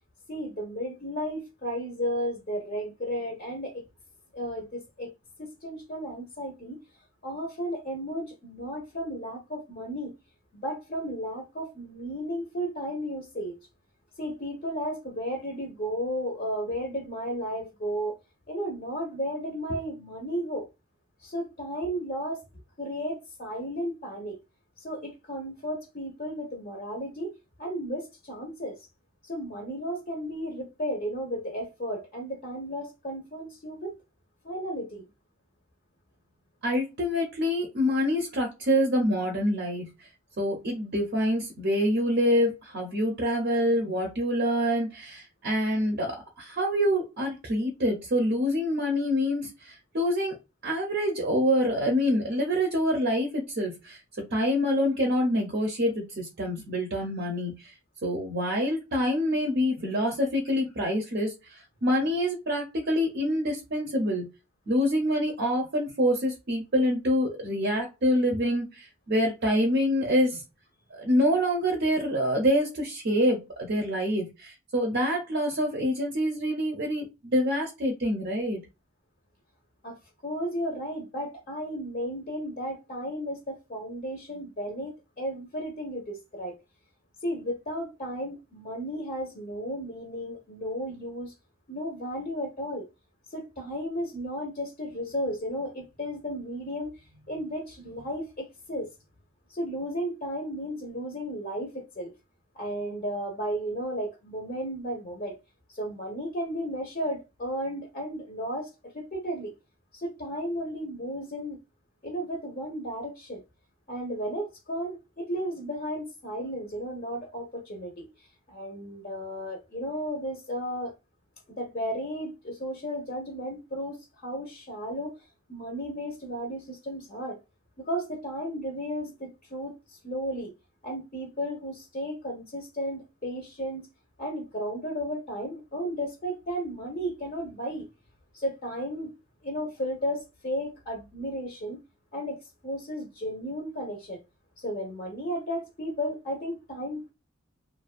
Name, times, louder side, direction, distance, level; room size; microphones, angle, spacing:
voice 1, 0.3-3.8 4.3-6.8 7.2-10.1 10.5-13.5 14.2-18.2 18.5-20.7 21.2-22.4 22.8-24.4 24.8-27.3 27.6-28.8 29.2-33.9 34.4-35.1 79.8-86.6 87.2-91.3 91.7-92.9 93.3-96.9 97.3-98.9 99.5-102.1 102.5-105.4 105.7-109.5 109.9-111.6 112.0-113.4 113.9-120.9 121.5-125.1 125.5-127.4 127.8-129.8 130.0-130.5 130.8-133.9 134.2-137.9 138.3-139.1 139.4-141.8 142.1-144.2 144.6-147.1, equal, 40° left, 0.6 m, -34 dB
voice 2, 36.6-39.9 40.4-50.4 50.6-54.0 54.3-57.7 58.0-64.2 64.7-70.4 70.9-78.6, equal, 50° right, 0.6 m, -26 dB
2.5 x 2.1 x 2.4 m
head